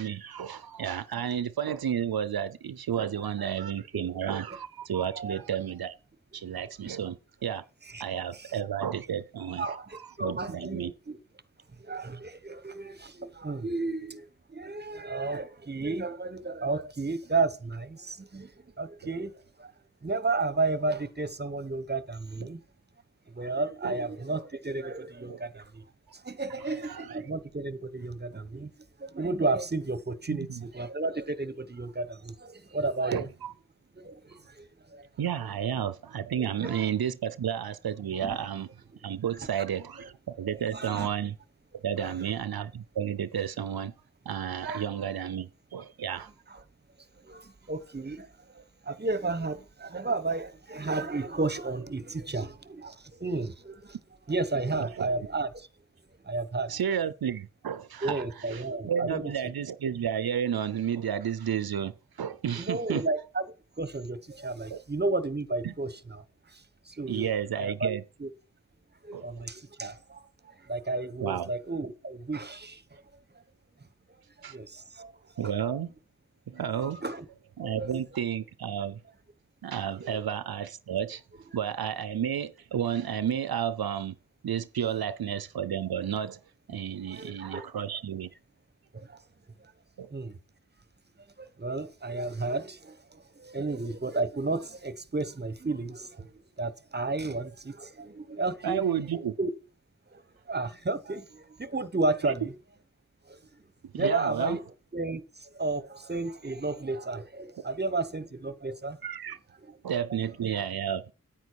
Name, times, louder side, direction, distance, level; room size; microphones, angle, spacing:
voice 1, 0.0-6.0 6.3-7.6 8.0-9.7 10.2-10.9 23.8-23.9 25.3-25.4 26.6-27.2 30.3-30.6 33.1-33.5 35.2-38.7 39.0-41.3 41.8-43.9 44.3-46.3 53.4-53.5 54.7-55.1 56.7-63.0 64.7-64.8 65.6-65.7 67.1-68.0 69.1-69.3 71.2-71.5 74.4-74.6 75.4-75.9 76.5-77.0 77.6-79.0 79.6-81.2 81.5-84.2 84.4-86.4 86.7-88.3 90.0-90.1 98.6-99.3 102.2-102.3 103.9-104.6 109.0-109.4 109.8-111.0, right 9 dB, 85° right, 0.6 m, -32 dB
voice 2, 9.6-11.2 11.8-19.3 19.6-19.7 20.0-22.6 23.3-25.8 26.1-28.7 29.0-33.3 34.0-35.1 36.4-36.7 38.2-38.4 40.0-40.1 40.4-41.1 42.0-42.2 44.6-45.0 46.1-46.2 46.5-46.6 47.2-54.0 54.3-55.7 56.2-56.7 58.0-59.3 62.6-63.5 63.8-66.2 66.5-67.3 67.6-67.9 68.2-68.3 69.0-73.0 74.4-75.5 76.7-77.2 77.6-78.0 80.0-80.2 85.1-85.2 87.1-87.7 88.9-89.2 90.1-90.4 91.4-98.8 99.1-99.5 100.1-100.2 100.5-102.6 103.3-103.4 103.9-104.6 104.9-109.0 109.6-109.8, right 3 dB, 30° right, 1.0 m, -33 dB
9.5 x 9.0 x 4.6 m
cardioid pair, 40°, 36 cm